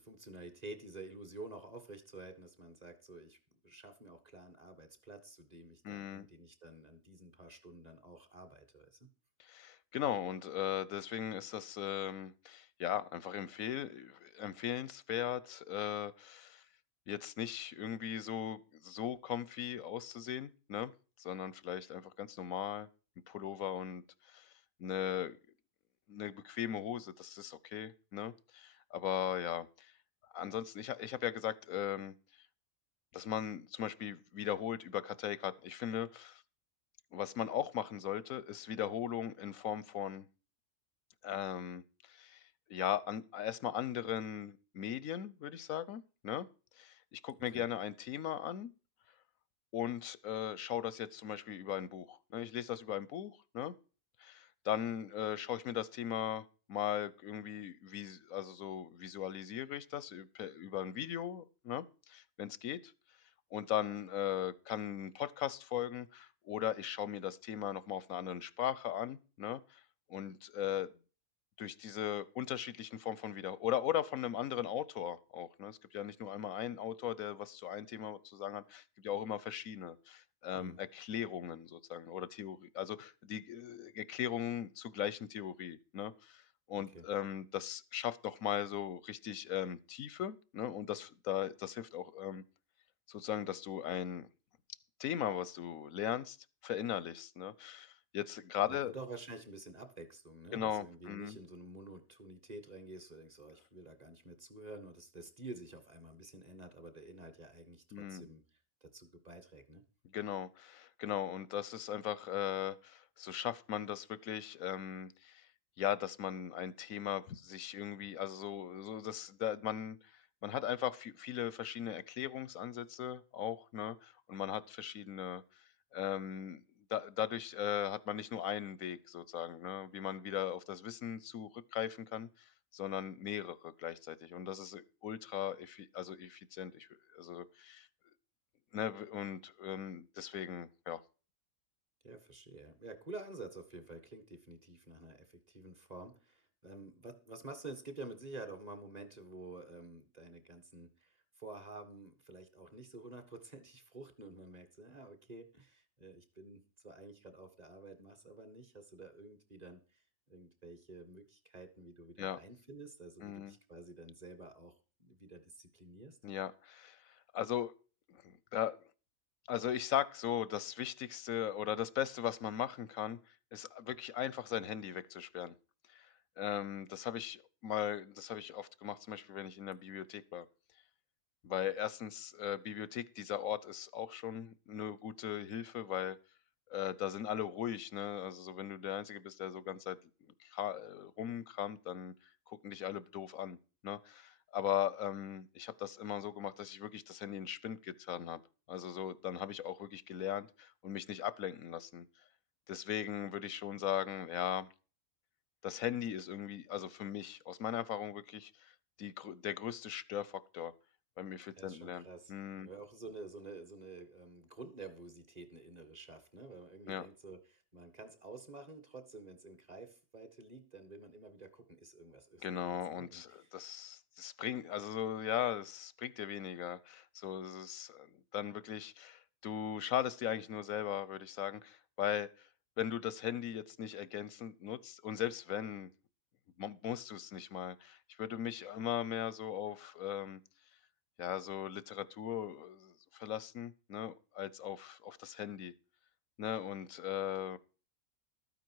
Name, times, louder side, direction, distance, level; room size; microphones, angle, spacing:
voice 1, 0.0-3.4 3.6-9.1 47.5-47.6 80.5-80.8 86.8-87.0 98.7-108.4 108.8-109.8 142.0-160.0 160.3-166.2 211.6-223.5, right 2 dB, 30° right, 1.7 m, -50 dB
voice 2, 5.8-6.3 9.4-16.6 17.1-20.9 21.2-22.9 23.3-24.0 24.3-24.5 24.8-25.4 26.1-29.9 30.3-32.1 33.1-36.4 37.1-40.3 41.2-41.8 42.1-42.4 42.7-46.5 46.8-48.7 49.7-53.7 54.2-62.9 63.5-69.8 70.1-70.9 71.6-86.4 86.7-92.4 93.1-94.3 95.0-96.4 96.6-98.9 100.5-101.4 107.9-108.3 110.1-115.5 115.8-120.0 120.4-125.4 125.9-126.6 126.9-132.3 132.7-137.9 138.7-141.0 162.2-162.4 163.2-163.5 166.2-167.0 167.3-167.7 168.1-168.9 169.5-173.2 173.5-175.5 175.9-176.1 176.4-180.5 181.4-186.2 186.7-190.0 190.4-192.1 192.5-193.6 193.8-198.4 198.7-202.1 202.7-204.7 205.6-208.7 209.0-210.7 211.2-212.7 216.9-217.1 222.4-232.5 232.8-235.9 236.6-240.4 241.2-245.7 246.4-247.6, left 10 dB, 90° left, 1.2 m, -38 dB
13.0 x 9.3 x 4.7 m
omnidirectional pair, 1.4 m